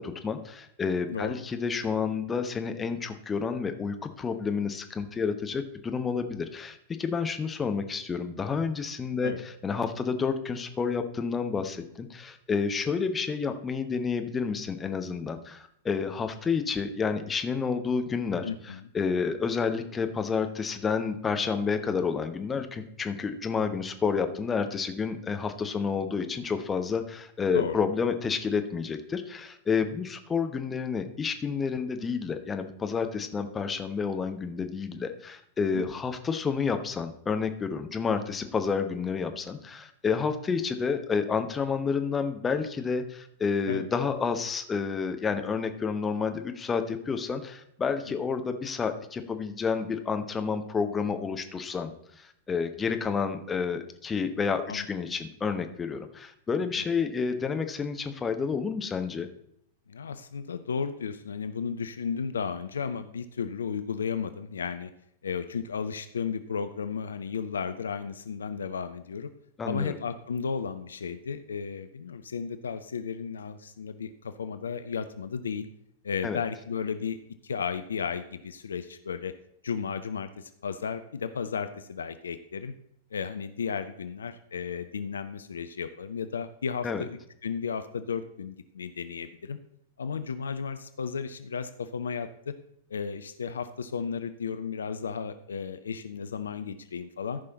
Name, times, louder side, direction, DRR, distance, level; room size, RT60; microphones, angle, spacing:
voice 1, 0.0-51.9 52.2-59.3 69.6-70.0 76.2-76.4 86.8-87.1, left 5 dB, 20° left, 8 dB, 1.0 m, -30 dB
voice 2, 18.4-18.9 27.5-27.8 35.7-35.9 43.7-43.9 54.7-54.9 56.8-56.9 59.9-64.9 65.2-69.3 69.6-75.7 76.0-77.2 77.4-79.3 79.6-82.7 83.1-89.6 90.0-92.6 92.9-97.4, left 6 dB, 70° left, 11 dB, 0.5 m, -34 dB
14.0 x 5.5 x 4.0 m, 0.71 s
figure-of-eight pair, 95°, 0 cm